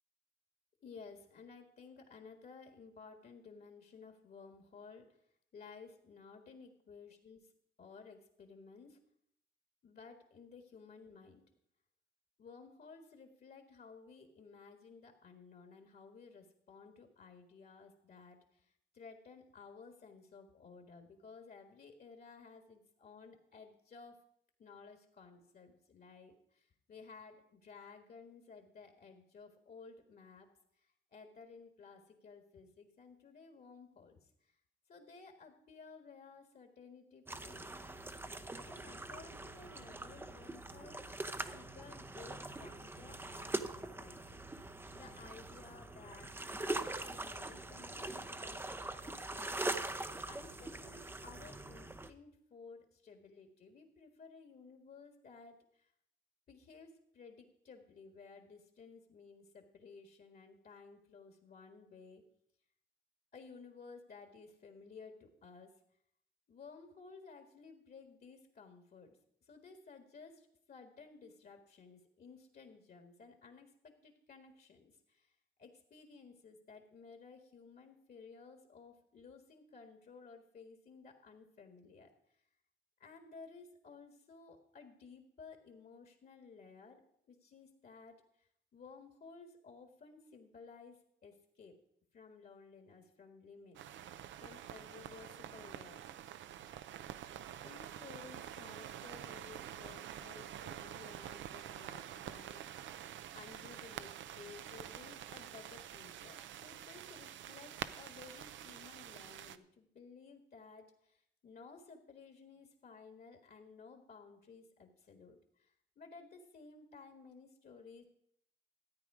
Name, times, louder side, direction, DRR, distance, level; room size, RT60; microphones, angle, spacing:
voice 1, 0.8-5.2 5.5-7.5 7.8-9.0 9.8-11.4 12.4-24.2 24.6-30.5 30.7-34.6 34.9-37.8 38.5-41.1 41.4-49.8 50.2-55.9 56.5-62.2 63.3-65.7 66.5-82.1 83.0-91.8 92.1-96.1 97.6-103.0 103.3-118.0, left 4 dB, 50° left, 5 dB, 1.7 m, -56 dB
sound 1, 37.3-52.1, right 2 dB, 10° right, 0.7 m, -43 dB
sound 2, 93.7-109.6, right 11 dB, 70° right, 0.6 m, -47 dB
13.5 x 8.8 x 4.9 m, 0.72 s
cardioid pair, 90°, 20 cm